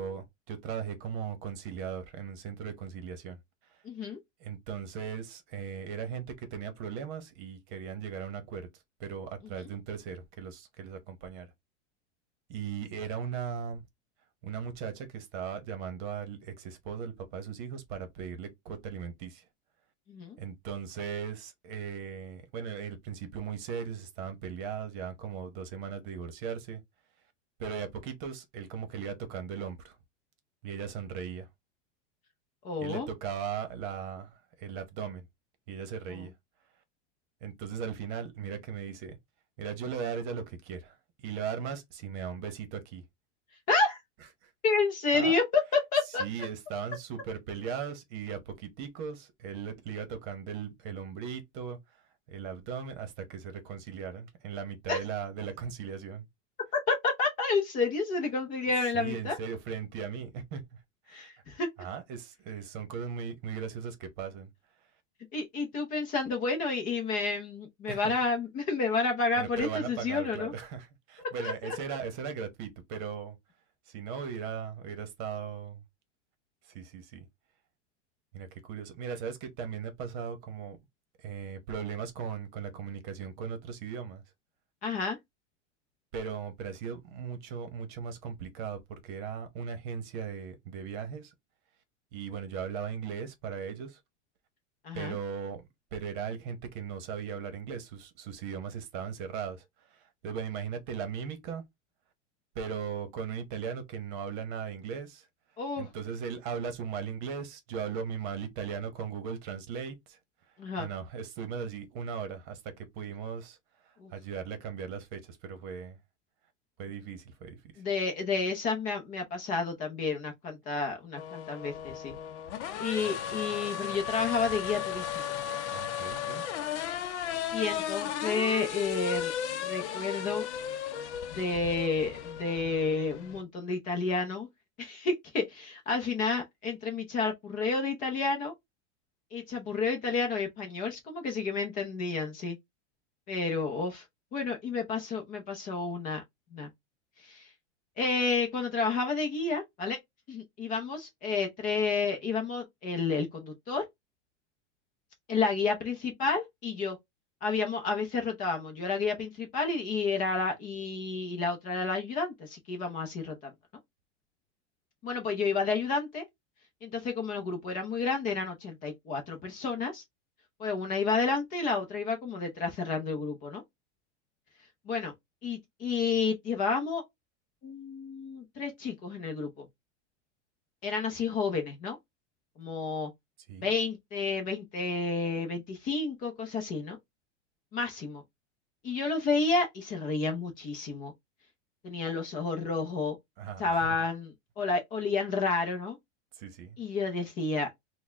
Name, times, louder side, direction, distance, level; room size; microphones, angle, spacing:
voice 1, 0.0-3.4 3.7-3.8 4.4-8.7 9.0-11.5 12.5-13.8 14.4-19.4 20.4-26.8 27.6-29.9 30.6-31.5 32.8-35.3 35.7-36.3 37.4-39.2 39.6-41.0 41.2-43.0 44.4-44.5 45.1-45.4 46.2-51.8 52.3-56.3 58.9-60.6 61.1-61.3 61.8-64.5 67.9-68.2 69.4-73.4 73.9-75.8 76.7-77.3 78.3-80.8 81.2-84.2 86.1-91.3 92.1-94.0 94.9-99.7 99.9-101.6 102.5-105.3 105.8-110.2 110.8-113.6 113.9-116.0 116.8-117.6 125.7-126.4 183.5-183.7 193.4-194.0 196.3-196.8, right 7 dB, 45° right, 1.0 m, -38 dB
voice 2, 3.8-4.2 20.1-20.4 32.6-33.1 36.1-36.2 43.7-44.0 44.6-45.4 45.7-46.2 54.9-55.0 56.9-59.4 61.1-61.7 65.3-70.5 71.4-71.8 84.8-85.2 94.8-95.2 105.6-105.9 110.6-110.9 114.0-114.1 117.8-122.1 122.8-125.2 127.5-129.3 129.6-130.4 131.3-134.5 134.8-138.5 139.3-142.6 143.3-144.0 144.3-146.2 146.5-146.7 147.2-147.5 148.0-150.0 150.3-153.8 155.3-157.0 157.4-163.5 165.0-166.2 166.8-170.0 170.6-173.6 174.9-175.1 175.4-177.0 177.6-179.7 180.8-182.0 182.6-183.1 183.6-187.0 187.7-188.2 188.8-191.1 191.8-193.2 193.6-196.0 196.8-197.7, left 4 dB, 25° left, 0.6 m, -30 dB
sound 1, 121.2-133.4, left 9 dB, 70° left, 0.7 m, -35 dB
4.0 x 2.3 x 3.3 m
supercardioid pair, 155°, 36 cm